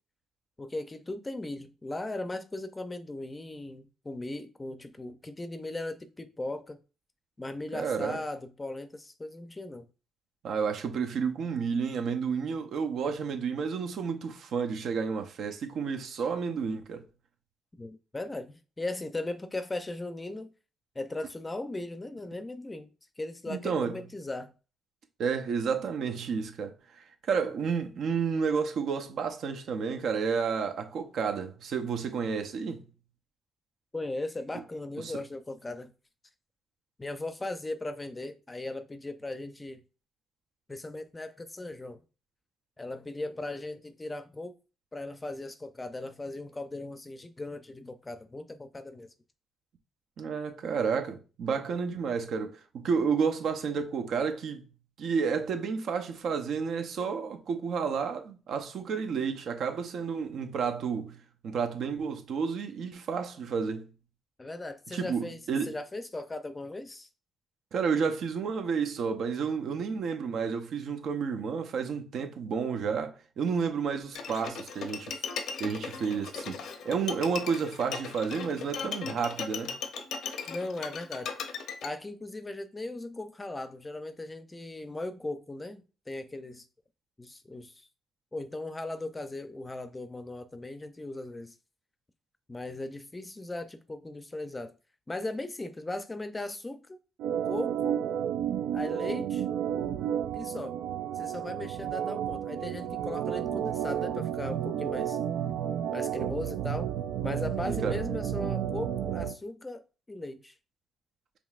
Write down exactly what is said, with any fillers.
Porque aqui tudo tem milho. Lá era mais coisa com amendoim, com milho, com tipo, o que tinha de milho era tipo pipoca, mas milho Caraca. assado, polenta, essas coisas não tinha não. Ah, eu acho que eu prefiro com milho, hein? Amendoim, eu, eu gosto de amendoim, mas eu não sou muito fã de chegar em uma festa e comer só amendoim, cara. Verdade. E assim, também porque a festa junina é tradicional o milho, né? Não é nem amendoim. Eles lá querem Então, gourmetizar. é exatamente isso, cara. Cara, um, um negócio que eu gosto bastante também, cara, é a, a cocada. Você, você conhece aí? Conheço, é bacana, eu Você, gosto da cocada. Minha avó fazia para vender, aí ela pedia pra gente, principalmente na época de São João, ela pedia pra gente tirar coco pra ela fazer as cocadas. Ela fazia um caldeirão assim gigante de cocada, muita cocada mesmo. ah, caraca, bacana demais, cara. O que eu, eu gosto bastante da cocada é que, que é até bem fácil de fazer, né? É só coco ralado, açúcar e leite. Acaba sendo um, um prato, um prato bem gostoso e, e fácil de fazer. É verdade. Você já Tipo, fez, você ele, já fez cocada alguma vez? cara, eu já fiz uma vez só, mas eu, eu nem lembro mais. Eu fiz junto com a minha irmã faz um tempo bom já. Eu não lembro mais os passos que a gente, que a gente fez assim. É, um, é uma coisa fácil de fazer, mas não é tão rápida, né? Não, é verdade. Aqui, inclusive, a gente nem usa coco ralado. Geralmente a gente moe o coco, né? Tem aqueles. Os, os- Ou então o ralador caseiro, o ralador manual também a gente usa às vezes. Mas é difícil usar tipo coco industrializado. Mas é bem simples. Basicamente é açúcar, coco, aí leite e só. Você só vai mexer até dar um ponto. Aí tem gente que coloca leite condensado, né? Pra ficar um pouquinho mais, mais cremoso e tal. Mas a Sim, base cara. mesmo é só coco, açúcar e leite.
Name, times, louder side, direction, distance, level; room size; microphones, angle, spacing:
voice 1, 0.6-6.8 7.4-9.9 17.8-20.5 21.0-22.9 23.2-24.5 33.9-35.9 37.0-39.8 40.7-42.0 42.8-44.5 44.9-49.1 64.4-67.1 80.5-81.3 81.8-85.8 86.1-86.6 87.2-87.8 88.3-91.6 92.5-94.7 95.1-97.0 97.5-98.0 98.7-99.4 100.3-100.8 101.2-105.2 105.9-106.9 107.2-109.8 110.1-110.5, left 2 dB, 20° left, 0.5 m, -38 dB
voice 2, 7.7-8.2 10.4-17.0 23.5-24.0 25.2-32.8 35.0-35.1 50.2-54.7 55.0-63.9 64.9-65.8 67.7-75.2 75.6-76.6 76.8-79.7 107.7-108.0, right 6 dB, 65° right, 0.7 m, -31 dB
Bowed string instrument, 74.1-81.9, left 6 dB, 75° left, 0.7 m, -37 dB
Organ, 97.2-109.3, right 10 dB, 85° right, 0.3 m, -32 dB
5.1 x 3.0 x 2.4 m
cardioid pair, 90°, 0 cm